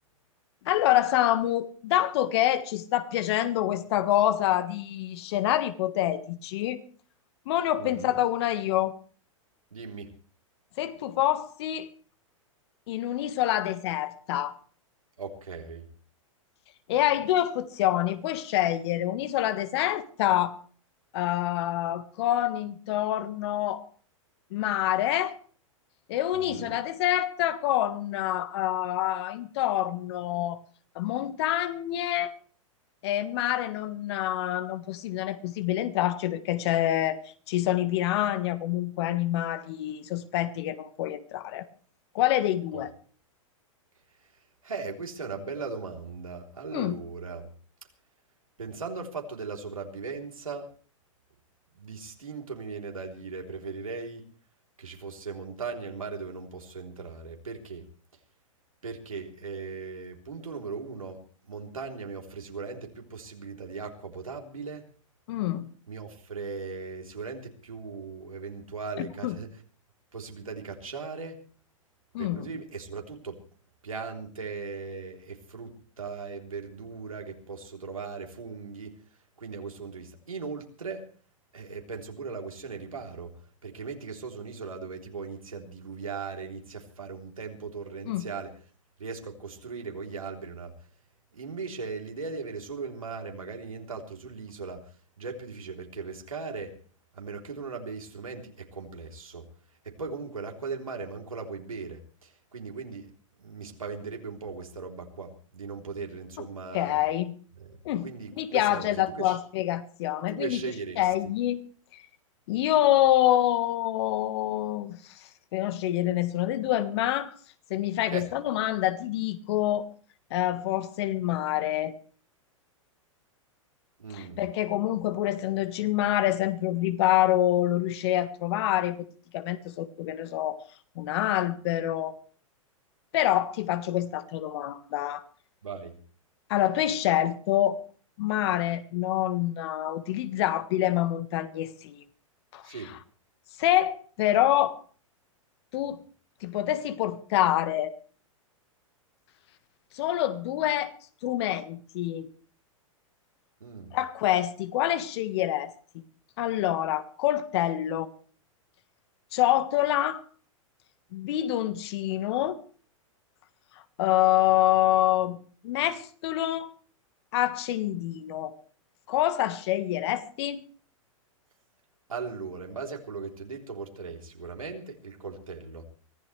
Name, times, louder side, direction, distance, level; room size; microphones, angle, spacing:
voice 1, 0.6-6.8 7.5-8.9 10.8-11.9 12.9-14.5 16.9-20.6 21.1-23.8 24.5-25.3 26.1-30.6 30.9-32.3 33.0-37.2 37.5-41.7 42.1-42.9 46.7-47.0 65.3-65.7 69.0-69.3 72.1-72.5 88.1-88.2 106.7-107.3 107.8-108.1 108.4-110.6 111.0-111.6 112.5-115.1 115.5-117.3 117.7-119.9 120.3-121.9 124.1-129.0 129.3-130.6 130.9-132.1 133.1-135.2 136.5-137.8 138.2-142.0 142.5-142.9 143.6-144.8 145.7-146.0 146.4-147.9 149.9-150.9 151.2-152.3 153.9-155.7 156.4-158.1 159.3-160.2 161.1-162.6 164.0-165.4 165.6-166.7 167.3-168.6 169.1-170.6, left 13 dB, 50° left, 1.5 m, -26 dB
voice 2, 7.8-8.2 9.7-10.1 15.2-15.8 26.3-26.8 42.7-42.8 44.6-47.5 48.6-50.7 51.8-54.2 54.8-57.8 58.8-61.2 61.5-64.8 65.9-69.5 70.1-71.4 72.2-73.4 73.8-75.7 76.0-78.9 79.4-81.0 81.5-83.3 83.6-88.5 89.0-90.7 91.3-94.8 95.2-96.7 97.1-99.4 99.8-103.1 103.4-107.0 107.6-107.8 108.0-109.4 110.3-111.1 118.1-118.2 124.0-124.4 135.6-135.9 142.6-142.9 153.6-153.9 172.1-175.8, right 4 dB, 85° right, 3.5 m, -38 dB
24.5 x 15.0 x 3.3 m
figure-of-eight pair, 105°, 17 cm